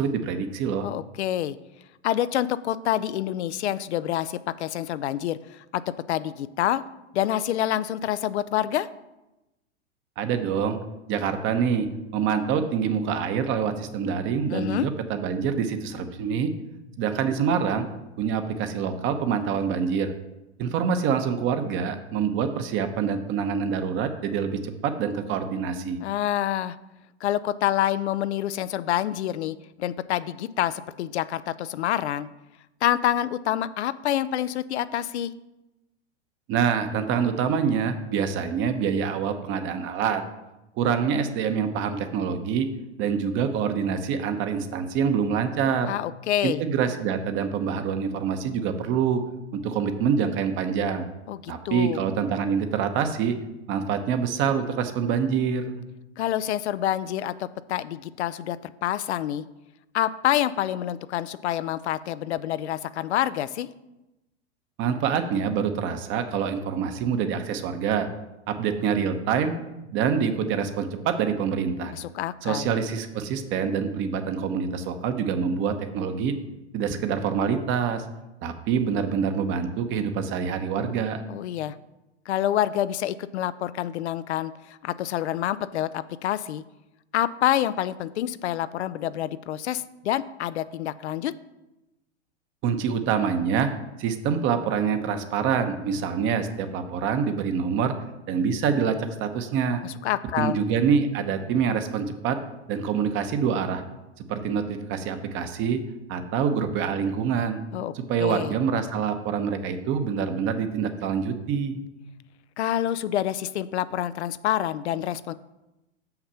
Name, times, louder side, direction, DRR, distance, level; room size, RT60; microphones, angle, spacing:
voice 1, 0.0-0.9 10.2-10.8 11.1-11.9 12.1-16.5 17.0-17.9 18.2-20.1 20.6-26.0 36.5-40.2 40.8-42.7 43.0-45.9 46.4-49.2 49.5-51.1 51.5-53.4 53.7-55.8 64.8-68.1 68.5-69.6 69.9-71.9 72.4-76.3 76.7-78.0 78.4-81.2 92.6-93.7 94.0-97.9 98.3-99.8 100.4-102.4 102.7-103.8 104.2-105.8 106.1-107.6 107.9-111.8, right 7 dB, 35° right, 8 dB, 0.9 m, -26 dB
voice 2, 0.8-1.6 2.0-5.8 6.1-6.8 7.1-8.9 14.5-14.9 26.0-26.8 27.2-32.3 32.8-35.3 45.9-46.6 51.3-52.0 56.2-59.4 59.9-63.7 71.9-72.7 81.3-81.8 82.3-86.6 87.1-91.3 99.8-100.6 107.7-107.9 108.2-108.5 112.6-115.3, left 12 dB, 70° left, 15 dB, 0.5 m, -27 dB
6.5 x 5.8 x 5.7 m, 0.97 s
hypercardioid pair, 110°, 35 cm